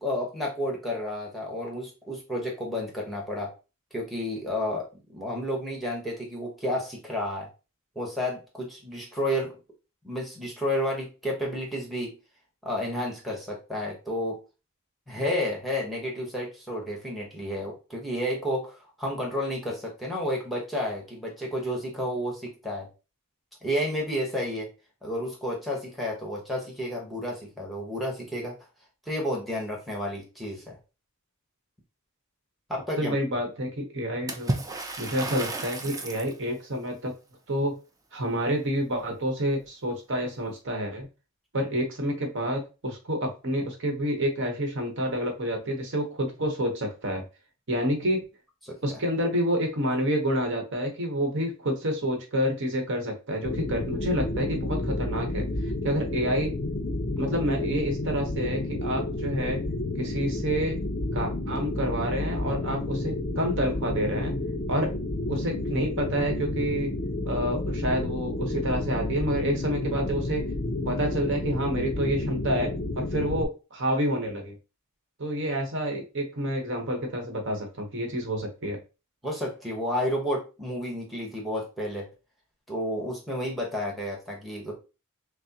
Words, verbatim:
अ, अपना कोड कर रहा था और उस उस प्रोजेक्ट को बंद करना पड़ा क्योंकि अ, हम लोग नहीं जानते थे कि वो क्या सीख रहा है। वो शायद कुछ डिस्ट्रॉयर मीन्स डिस्ट्रॉयर वाली कैपेबिलिटीज भी एनहांस कर सकता है। तो है है नेगेटिव साइड्स तो डेफिनेटली है, क्योंकि एआई को हम कंट्रोल नहीं कर सकते ना। वो एक बच्चा है कि बच्चे को जो सीखा हो वो सीखता है। एआई में भी ऐसा ही है। अगर उसको अच्छा सिखाया तो वो अच्छा सीखेगा, बुरा सीखा तो वो बुरा सीखेगा। तो ये बहुत ध्यान रखने वाली चीज है। आपका तो क्या? वही बात है कि एआई जो, मुझे ऐसा लगता है कि एआई एक समय तक तो हमारे दी हुई बातों से सोचता है, समझता है, पर एक समय के बाद उसको अपनी उसके भी एक ऐसी क्षमता डेवलप हो जाती है जिससे वो खुद को सोच सकता है। यानी कि सकता उसके है। अंदर भी वो एक मानवीय गुण आ जाता है कि वो भी खुद से सोचकर चीजें कर सकता है, जो कि कर, मुझे लगता है कि बहुत खतरनाक है कि अगर एआई, मतलब मैं ये इस तरह से है कि आप जो है किसी से काम करवा रहे हैं और आप उसे कम तनख्वाह दे रहे हैं, और उसे नहीं पता है क्योंकि अ, शायद वो उसी तरह से आती है, मगर एक समय के बाद जब उसे पता चल जाए कि हाँ मेरी तो ये क्षमता है, और फिर वो हावी होने लगे। तो ये ऐसा एक, एक मैं एग्जांपल की तरह से बता सकता हूँ कि ये चीज़ हो सकती है। हो सकती है। वो आई रोबोट मूवी निकली थी बहुत पहले, तो उसमें वही बताया गया था कि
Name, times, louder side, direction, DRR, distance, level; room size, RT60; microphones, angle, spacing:
voice 1, 0.0-3.5 3.9-4.9 5.1-7.5 7.9-9.5 10.0-12.2 12.6-14.4 15.1-22.9 23.6-24.7 25.0-28.5 29.1-30.7 32.7-33.2 48.7-48.8 79.2-82.1 82.7-84.7, left 1 dB, ahead, -2 dB, 1.1 m, -31 dB
voice 2, 33.0-34.6 35.0-37.1 37.5-37.8 38.1-41.1 41.5-47.2 47.7-48.2 48.8-56.6 57.2-59.6 60.0-60.8 61.1-64.3 64.7-64.9 65.3-66.9 67.3-70.5 70.8-74.5 75.2-78.8, equal, 60° right, 3 dB, 1.0 m, -28 dB
Water / Splash splatter, 34.3-36.4, right 2 dB, 15° right, 0.5 m, -32 dB
sound 1, 53.4-73.4, left 2 dB, 40° left, 0.5 m, -31 dB
6.0 x 2.0 x 2.8 m, 0.30 s
head